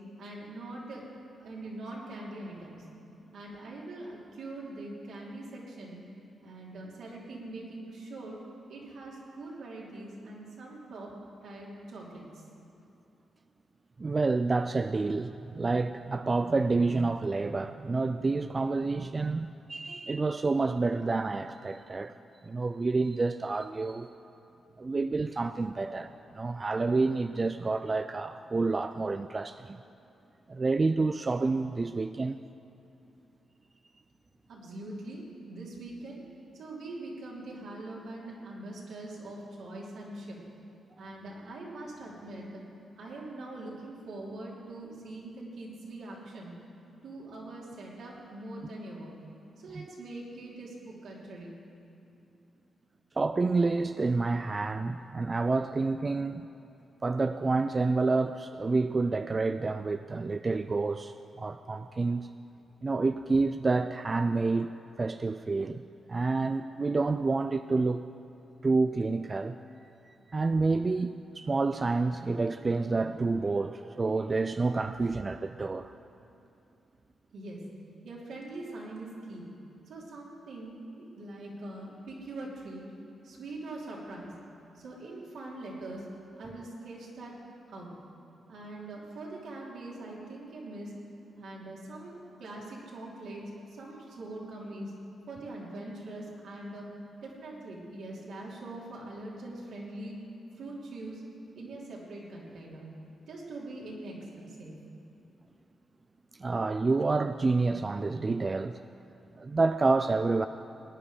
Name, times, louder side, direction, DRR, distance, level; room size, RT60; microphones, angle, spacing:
voice 1, 0.2-1.0 1.4-2.8 3.3-6.0 6.4-8.4 8.7-11.1 11.4-12.4 25.9-26.0 34.5-36.2 36.5-40.4 41.0-42.6 43.0-46.6 47.0-49.1 49.6-51.6 77.3-77.6 78.0-79.5 79.9-82.9 83.2-84.3 84.7-86.0 86.4-87.3 87.7-87.9 88.5-90.9 91.4-94.9 95.3-96.9 97.2-100.2 100.6-101.2 101.5-102.9 103.3-104.7, right 2 dB, 80° right, -4 dB, 3.0 m, -42 dB
voice 2, 14.0-22.1 22.4-24.1 24.8-26.1 26.3-29.8 30.5-32.4 49.7-49.9 53.2-56.5 57.0-62.3 62.8-64.7 65.0-68.1 68.6-69.6 70.1-75.9 106.3-108.8 109.3-110.5, right 3 dB, 35° right, 10 dB, 0.3 m, -28 dB
18.0 x 9.7 x 5.0 m, 2.8 s
cardioid pair, 70°, 0 cm